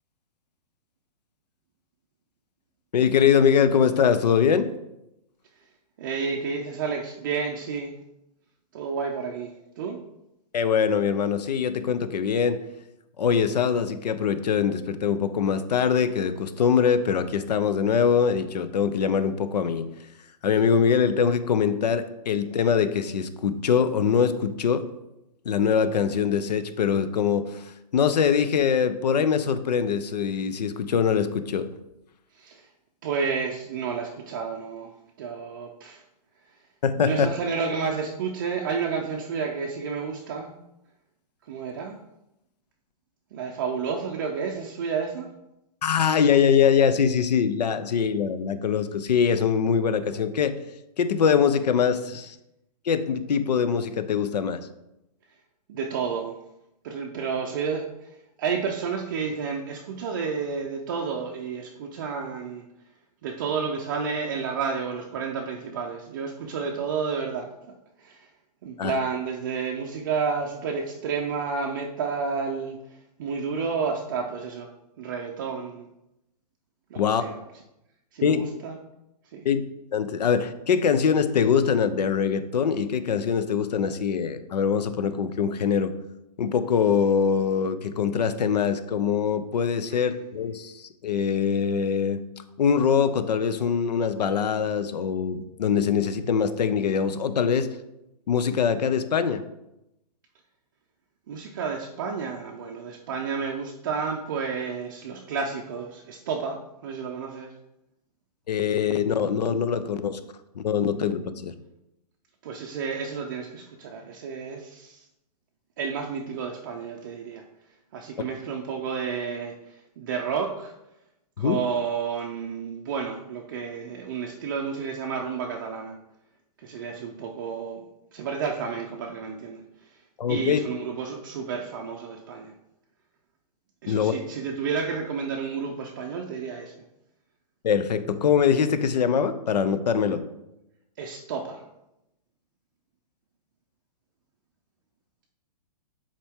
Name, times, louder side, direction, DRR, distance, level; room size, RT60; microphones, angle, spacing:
voice 1, 2.9-4.7 10.5-12.6 13.2-19.9 20.4-24.8 25.5-27.6 27.9-31.7 36.8-37.3 45.8-50.5 51.0-52.4 52.8-54.7 68.8-68.9 77.0-77.2 78.2-78.4 79.4-79.6 79.9-85.9 86.4-92.2 92.6-97.7 98.3-99.4 108.5-110.2 110.6-111.5 121.4-121.6 130.2-130.6 133.9-134.2 137.6-140.2, left 7 dB, 75° left, 12 dB, 0.7 m, -23 dB
voice 2, 6.0-7.9 8.7-10.0 32.3-32.7 33.0-36.0 37.0-40.5 41.5-42.0 43.3-45.3 55.7-56.4 56.8-62.7 63.2-67.5 68.0-68.3 68.6-74.7 75.0-75.9 76.9-77.4 78.1-78.8 79.3-79.5 89.9-90.0 101.3-107.5 112.4-115.0 115.8-117.4 117.9-120.7 121.4-126.0 126.6-130.0 130.3-132.5 133.8-136.7 141.0-141.6, right 5 dB, 30° right, 1 dB, 0.5 m, -31 dB
7.3 x 4.4 x 3.6 m, 0.88 s
hypercardioid pair, 165°, 21 cm